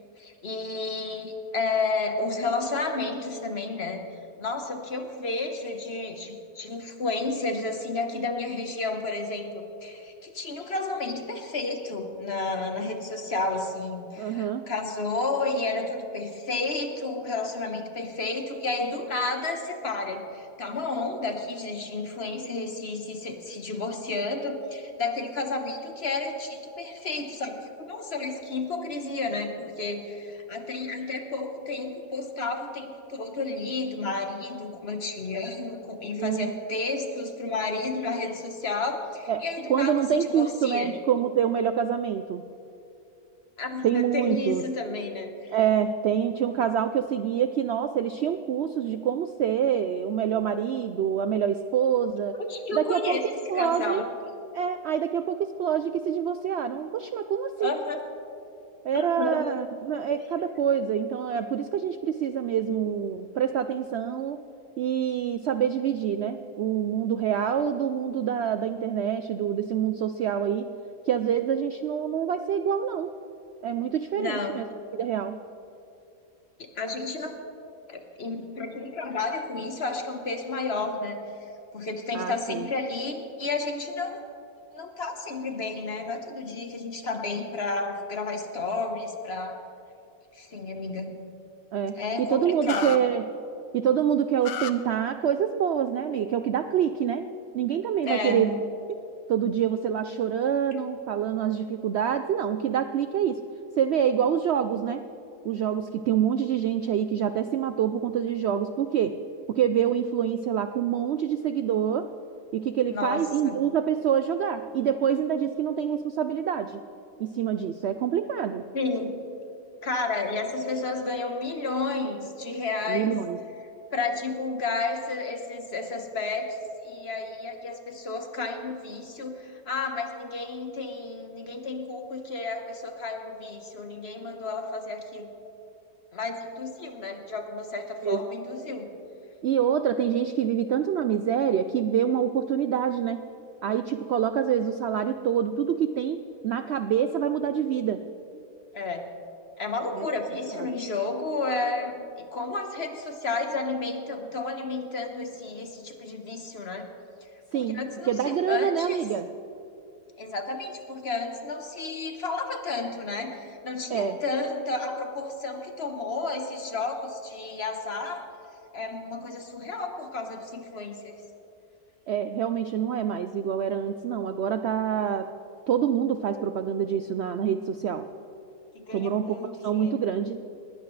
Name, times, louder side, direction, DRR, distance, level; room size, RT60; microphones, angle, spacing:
voice 1, 0.2-4.1 4.4-41.0 43.6-45.5 52.4-53.3 53.5-54.1 57.6-58.0 58.9-59.5 74.1-74.7 76.6-77.5 77.9-81.3 81.7-84.3 84.7-89.6 90.3-91.2 92.0-92.9 98.0-98.6 112.9-113.6 118.7-119.2 119.8-123.2 123.9-126.6 126.8-135.3 136.1-138.9 148.7-149.0 149.6-156.9 157.5-159.0 160.2-168.2 168.7-171.2 178.7-180.0, left 3 dB, 45° left, 5 dB, 1.3 m, -31 dB
voice 2, 14.2-14.6 36.2-36.5 39.3-39.4 39.7-42.4 43.8-44.6 45.5-52.4 52.7-53.2 53.5-54.0 54.5-57.8 58.8-64.4 64.8-70.7 71.1-73.1 73.6-74.6 74.9-75.4 82.1-82.7 91.7-93.2 93.7-97.2 97.5-98.6 98.9-99.0 99.3-103.4 103.8-105.0 105.4-109.2 109.5-112.1 112.5-116.8 117.2-118.6 122.9-123.4 138.0-138.2 139.4-143.2 143.6-148.0 149.9-150.1 150.6-150.8 157.5-157.8 158.1-159.3 163.9-164.2 172.1-175.3 175.7-178.1 178.9-180.4, right 9 dB, 70° right, 10 dB, 0.6 m, -26 dB
sound 1, 92.7-93.0 94.4-94.7, left 9 dB, 85° left, 1.2 m, -32 dB
20.5 x 16.0 x 3.2 m, 2.7 s
omnidirectional pair, 1.6 m